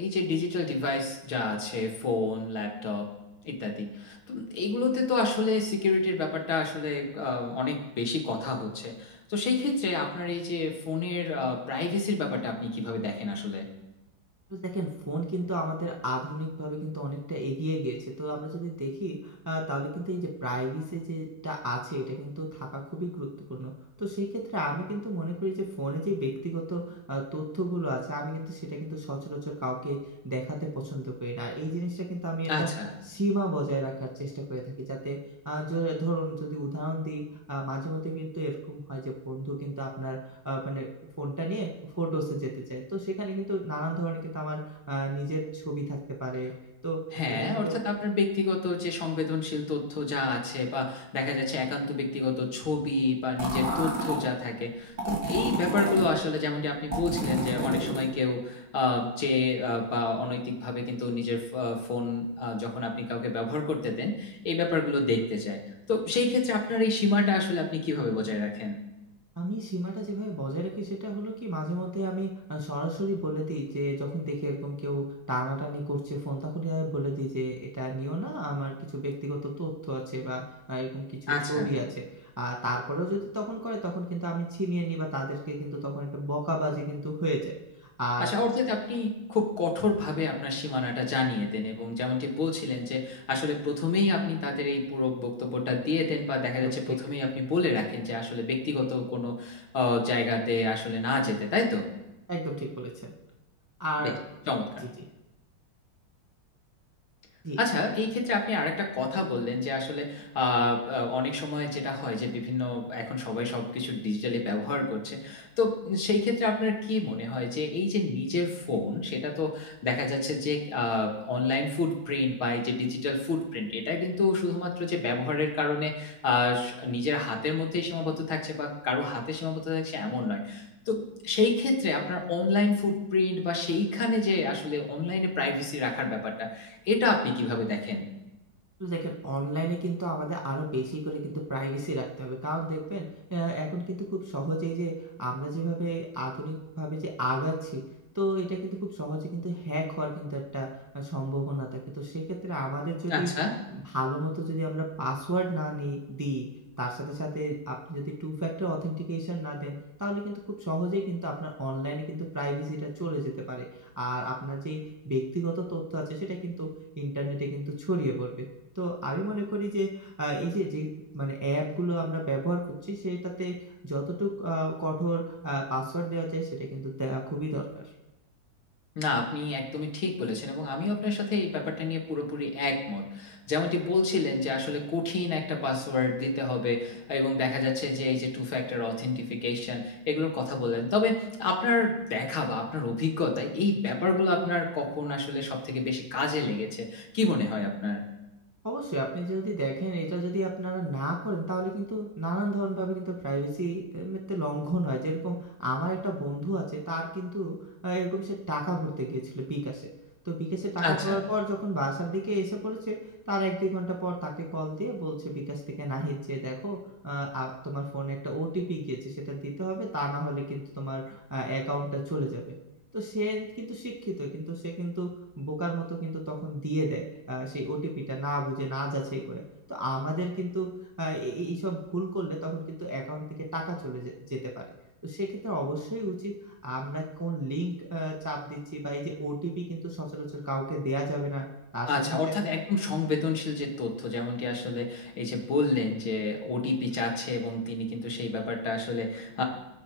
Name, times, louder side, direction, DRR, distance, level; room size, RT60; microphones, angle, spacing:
voice 1, 0.0-3.1 3.4-13.7 32.5-32.9 47.1-65.6 65.9-68.8 81.3-81.7 88.2-101.9 104.0-104.1 104.5-104.9 107.6-138.0 153.1-153.5 179.0-198.1 210.8-211.3 241.9-249.4, left 3 dB, 75° left, 3 dB, 2.4 m, -28 dB
voice 2, 14.5-23.7 24.0-30.0 30.2-32.7 33.0-35.2 35.4-37.2 37.5-40.9 41.2-41.7 41.9-46.5 46.8-47.0 47.4-47.8 69.4-80.4 80.7-81.9 82.2-87.5 87.8-88.3 96.6-97.0 102.3-103.1 103.8-104.1 104.8-104.9 107.4-107.6 138.8-147.8 148.1-150.7 150.9-153.3 153.7-156.5 156.8-166.7 167.0-168.5 168.7-172.6 172.9-173.5 173.8-177.8 198.6-207.5 207.8-209.8 210.2-213.0 213.3-216.8 217.0-222.6 222.9-225.1 225.4-229.4 229.7-230.7 231.0-233.2 233.5-234.6 235.0-241.5 241.7-242.3, right 1 dB, 20° right, 0 dB, 0.5 m, -32 dB
sound 1, 53.4-54.2 55.0-56.1 56.9-58.1, right 2 dB, 35° right, 2.6 m, -30 dB
21.0 x 7.5 x 4.6 m, 0.98 s
omnidirectional pair, 2.3 m